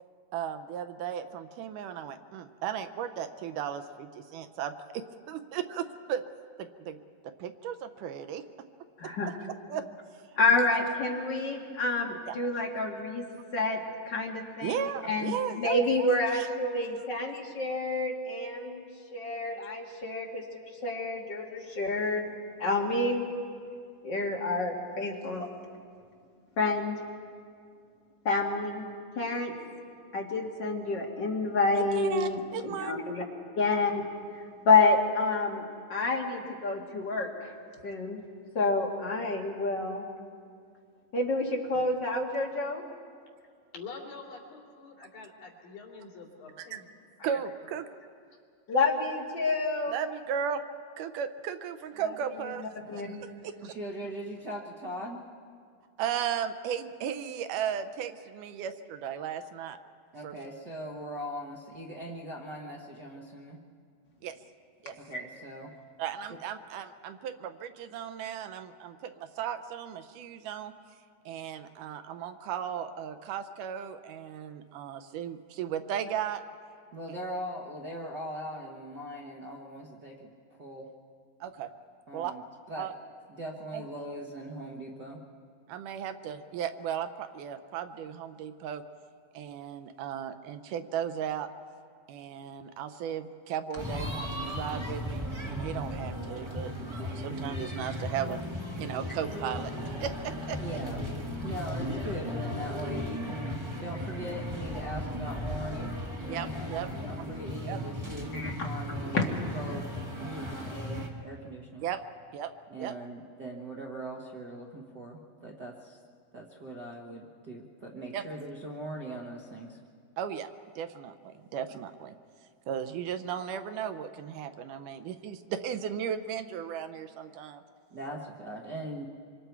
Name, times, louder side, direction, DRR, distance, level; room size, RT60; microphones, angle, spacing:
voice 1, 0.3-6.2 6.6-7.0 7.2-8.4 9.0-9.4 9.7-9.8 12.3-12.4 14.6-16.5 31.7-33.0 46.6-46.8 47.2-47.9 49.9-50.6 51.0-53.1 53.4-53.7 56.0-59.8 60.2-60.3 64.2-64.4 64.8-65.0 66.0-70.7 71.3-76.4 81.4-81.7 82.1-82.3 82.8-82.9 83.7-83.8 85.7-88.8 89.3-91.5 92.1-98.4 98.8-99.7 100.0-100.6 106.3-106.9 107.7-107.8 111.8-112.0 112.3-112.5 112.8-112.9 118.1-118.2 120.2-120.5 120.8-122.1 122.7-127.6, right 8 dB, 75° right, 10 dB, 2.2 m, -36 dB
voice 2, 9.0-9.3 10.4-13.2 13.5-13.8 14.1-18.9 19.1-22.3 22.6-23.3 24.0-25.5 26.6-27.0 28.3-28.8 29.2-29.5 30.1-33.2 33.6-34.0 34.7-35.6 35.9-37.5 37.8-38.2 38.5-40.1 41.1-42.8 48.7-49.9 52.4-52.5 52.9-53.2 65.1-65.2 108.3-108.7 109.1-109.2, left 3 dB, 40° left, 0 dB, 1.9 m, -28 dB
voice 3, 43.7-46.9 47.2-47.3, left 4 dB, 80° left, -1 dB, 4.5 m, -45 dB
voice 4, 53.6-55.2 60.1-63.6 65.0-65.7 76.9-80.3 80.6-80.9 82.1-82.4 82.7-82.9 83.3-85.2 100.6-101.0 101.4-105.9 106.9-111.9 112.7-116.0 116.3-119.8 127.9-129.0, right 1 dB, 50° right, -2 dB, 1.3 m, -40 dB
sound 1, 93.8-111.1, left 1 dB, 15° right, 1.0 m, -36 dB
26.5 x 25.0 x 4.6 m, 2.2 s
omnidirectional pair, 3.9 m